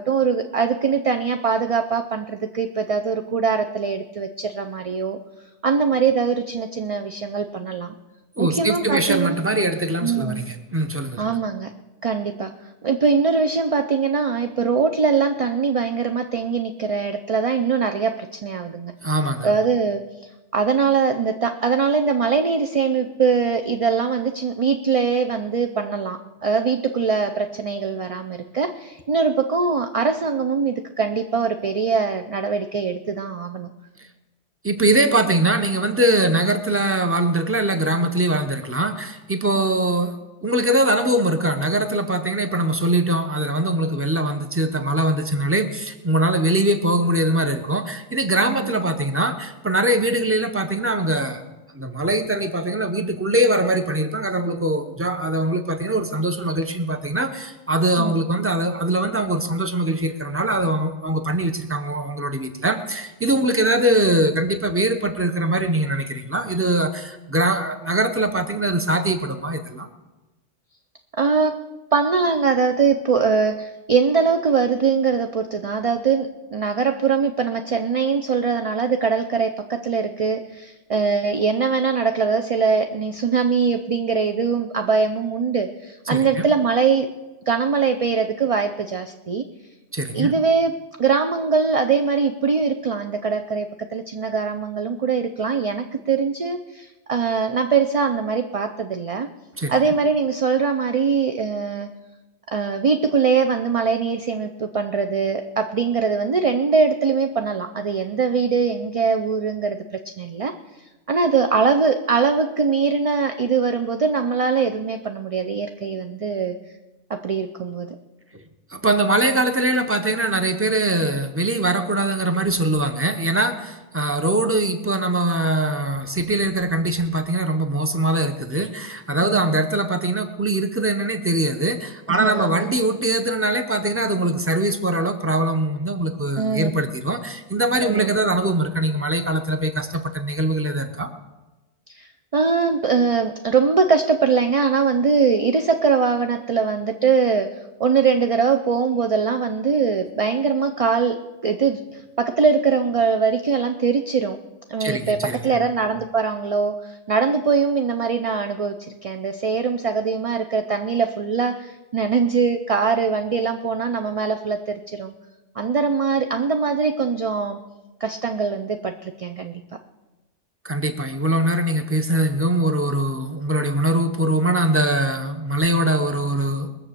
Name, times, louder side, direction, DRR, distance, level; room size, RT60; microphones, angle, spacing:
voice 1, 0.0-5.2 5.6-7.9 8.4-9.4 10.0-10.4 11.2-11.7 12.0-12.5 12.8-18.9 19.4-20.0 20.5-33.7 39.6-39.8 48.5-48.7 58.0-58.2 71.2-71.6 71.9-87.1 87.5-89.4 90.1-99.3 99.7-101.9 102.5-110.5 111.1-116.6 117.1-118.0 129.2-129.5 132.1-132.7 136.4-136.7 137.8-138.2 141.9-147.5 147.8-154.4 154.7-165.1 165.6-167.6 168.0-169.6, right 5 dB, 40° right, 6 dB, 0.6 m, -22 dB
voice 2, 8.4-11.4 19.0-19.5 34.6-40.1 40.4-51.4 51.7-69.9 86.1-86.4 89.9-90.3 99.6-99.7 118.3-118.4 118.7-141.1 154.8-155.5 170.6-176.7, right 1 dB, 10° right, 7 dB, 0.9 m, -22 dB
21.5 x 7.3 x 6.8 m, 1.1 s
omnidirectional pair, 1.2 m